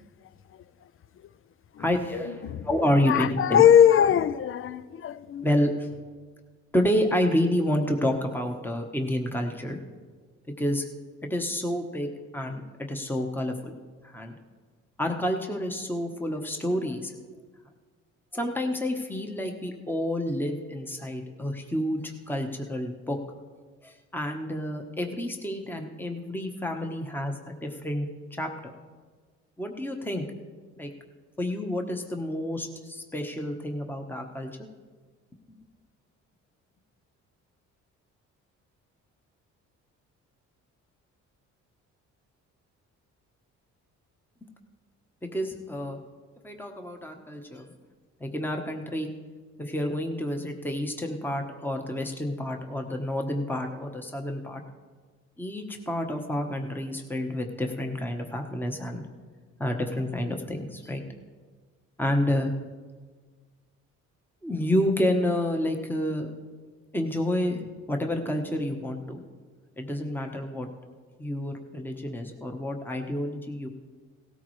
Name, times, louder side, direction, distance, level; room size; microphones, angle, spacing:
voice 1, 1.8-3.6 5.4-5.9 6.7-9.8 10.6-10.8 11.2-13.7 14.0-14.4 15.0-17.2 18.3-22.0 22.3-23.2 23.8-28.7 29.6-30.2 30.8-30.9 31.4-34.5 45.2-46.0 46.4-47.7 48.2-49.1 49.6-54.6 55.4-59.1 59.6-61.0 62.0-62.5 64.4-66.3 66.9-69.2 69.8-70.7 71.2-73.7, left 1 dB, 5° left, 1.2 m, -29 dB
voice 2, 3.1-5.5, left 9 dB, 45° left, 0.5 m, -20 dB
17.0 x 13.0 x 3.2 m
cardioid pair, 90°, 30 cm